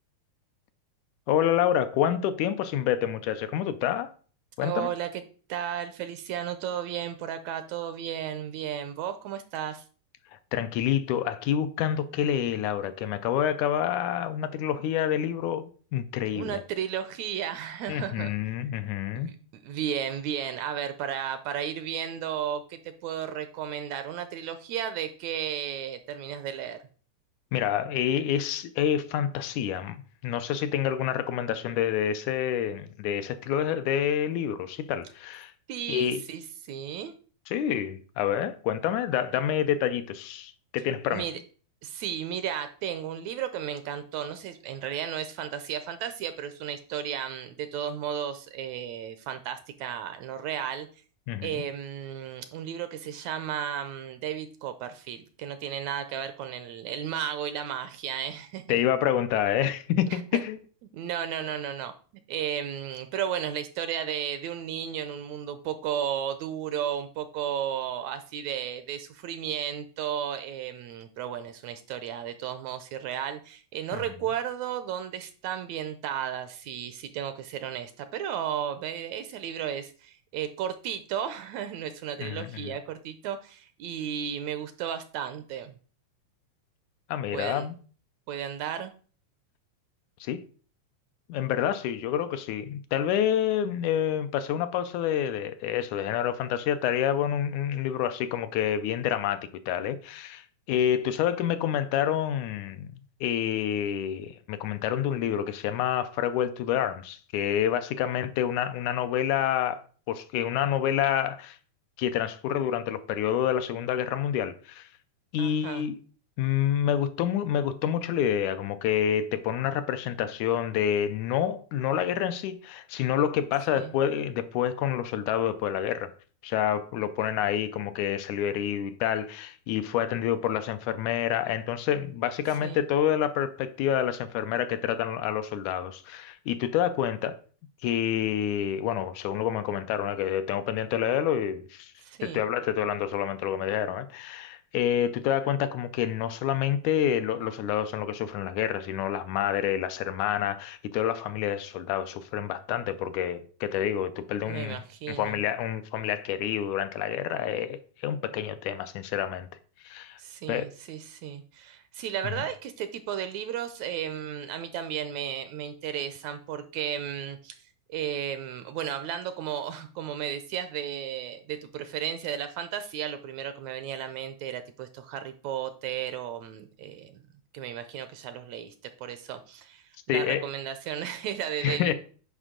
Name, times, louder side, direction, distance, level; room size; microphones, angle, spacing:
voice 1, 1.3-4.1 4.6-4.9 10.5-16.6 17.9-19.3 27.5-30.0 30.2-35.5 35.9-36.2 37.5-41.3 51.3-51.5 58.7-60.6 73.9-74.0 82.2-82.7 87.1-87.7 90.2-90.4 91.3-102.9 103.2-109.8 110.1-111.6 112.0-114.9 115.3-116.0 116.4-126.1 126.4-137.4 137.8-141.9 142.2-154.8 155.1-159.5 159.9-160.2 160.5-160.7 180.1-180.4 181.6-181.9, left 10 dB, 80° left, 2.0 m, -28 dB
voice 2, 4.6-5.2 5.5-9.8 16.3-18.3 19.2-19.3 19.6-26.8 35.7-37.1 41.1-41.4 41.8-50.9 51.4-58.8 60.1-60.4 60.9-61.9 62.3-85.7 87.3-87.7 88.3-88.9 115.4-115.9 123.8-123.9 132.6-132.8 142.0-142.4 154.5-155.4 160.2-167.6 167.9-177.2 177.5-181.9, right 9 dB, 80° right, 1.8 m, -34 dB
9.8 x 5.0 x 3.8 m
omnidirectional pair, 3.5 m